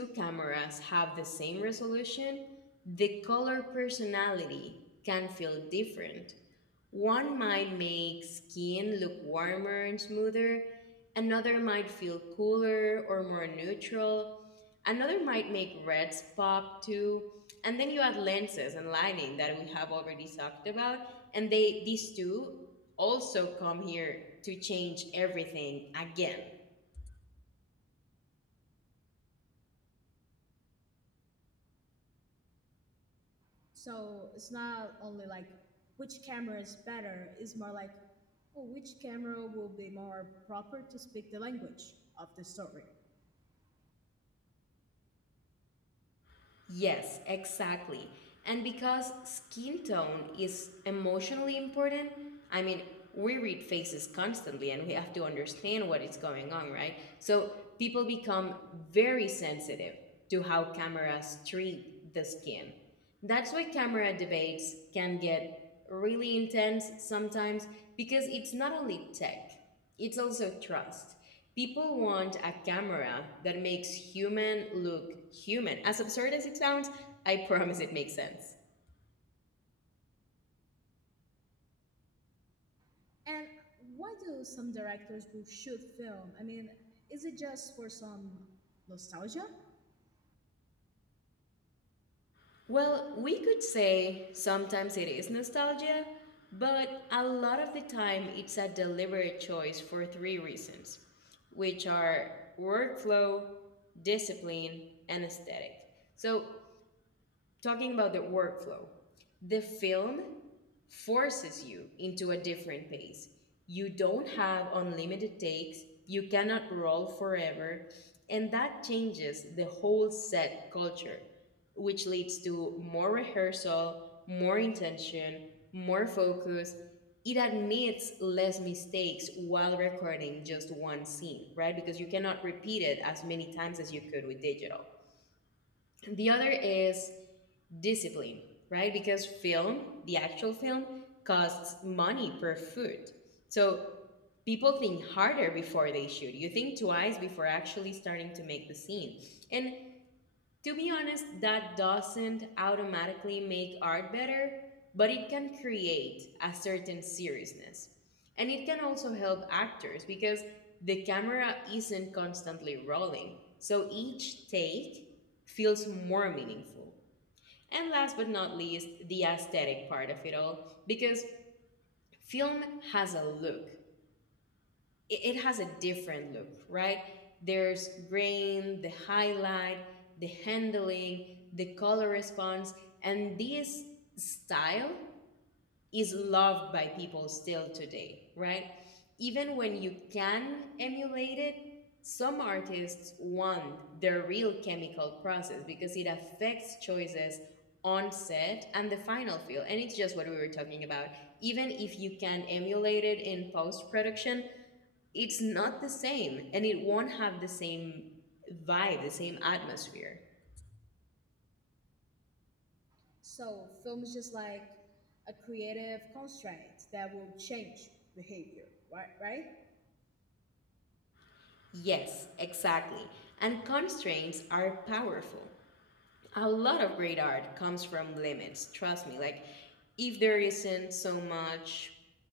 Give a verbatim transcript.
cameras have the same resolution, the color personality can feel different. One might make skin look warmer and smoother, another might feel cooler or more neutral, another might make reds pop too. And then you add lenses and lighting that we have already talked about, and they these two also come here to change everything again. So it's not only like which camera is better, it's more like, oh, which camera will be more proper to speak the language of the story. Yes, exactly. And because skin tone is emotionally important, I mean, we read faces constantly and we have to understand what is going on, right? So people become very sensitive to how cameras treat the skin. That's why camera debates can get really intense sometimes because it's not only tech, it's also trust. People want a camera that makes human look human. As absurd as it sounds, I promise it makes sense. And why do some directors will shoot film? I mean, is it just for some nostalgia? Well, we could say sometimes it is nostalgia, but a lot of the time it's a deliberate choice for three reasons, which are workflow, discipline, and aesthetic. So, talking about the workflow, the film forces you into a different pace. You don't have unlimited takes, you cannot roll forever, and that changes the whole set culture, which leads to more rehearsal, more intention, more focus. It admits less mistakes while recording just one scene, right? Because you cannot repeat it as many times as you could with digital. The other is discipline, right? Because film, the actual film, costs money per foot. So people think harder before they shoot. You think twice before actually starting to make the scene. And to be honest, that doesn't automatically make art better, but it can create a certain seriousness. And it can also help actors because the camera isn't constantly rolling. So each take feels more meaningful. And last but not least, the aesthetic part of it all, because film has a look, it it has a different look, right? There's grain, the highlight, the handling, the color response, and this style is loved by people still today, right? Even when you can emulate it, some artists want the real chemical process because it affects choices on set and the final feel. And it's just what we were talking about. Even if you can emulate it in post production, it's not the same and it won't have the same vibe, the same atmosphere. So film is just like a creative constraint that will change behavior, right? Right? Yes, exactly. And constraints are powerful. A lot of great art comes from limits, trust me. Like, if there isn't so much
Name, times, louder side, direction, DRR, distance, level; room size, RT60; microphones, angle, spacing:
voice 1, 0.0-2.4 2.9-4.8 5.0-6.2 6.9-10.7 11.2-14.3 14.8-17.3 17.6-21.0 21.3-22.5 23.0-26.5 46.7-52.2 52.5-52.9 53.1-60.0 60.3-61.8 62.1-62.7 63.2-65.5 65.9-69.4 70.0-75.1 75.3-78.4 92.7-96.1 96.5-101.0 101.5-102.3 102.6-103.5 104.0-104.8 105.1-105.7 106.2-106.5 107.6-108.9 109.4-110.3 110.9-113.1 113.7-115.8 116.1-121.2 121.8-124.0 124.3-125.4 125.7-126.7 127.3-134.8 136.0-137.1 137.7-138.4 138.7-140.9 141.3-143.0 143.5-143.8 144.5-149.7 150.6-154.5 154.9-156.1 156.4-157.9 158.4-160.5 160.8-163.3 163.6-164.9 165.5-166.9 167.5-170.6 170.9-171.2 172.3-173.6 175.1-177.1 177.4-179.8 180.2-181.2 181.5-182.7 183.0-183.8 184.2-185.0 185.9-191.6 192.1-197.4 197.8-204.5 205.1-208.0 208.4-210.2 221.7-225.5 226.3-229.7 230.0-231.9, left 2 dB, 50° left, 7 dB, 1.6 m, -34 dB
voice 2, 33.7-35.5 36.0-37.9 38.5-42.8 83.3-83.5 83.8-86.7 87.1-88.4 88.9-89.5 213.2-214.7 215.2-217.9 218.1-219.5, right 1 dB, 20° right, 5 dB, 1.1 m, -45 dB
24.5 x 13.5 x 9.0 m, 1.0 s
head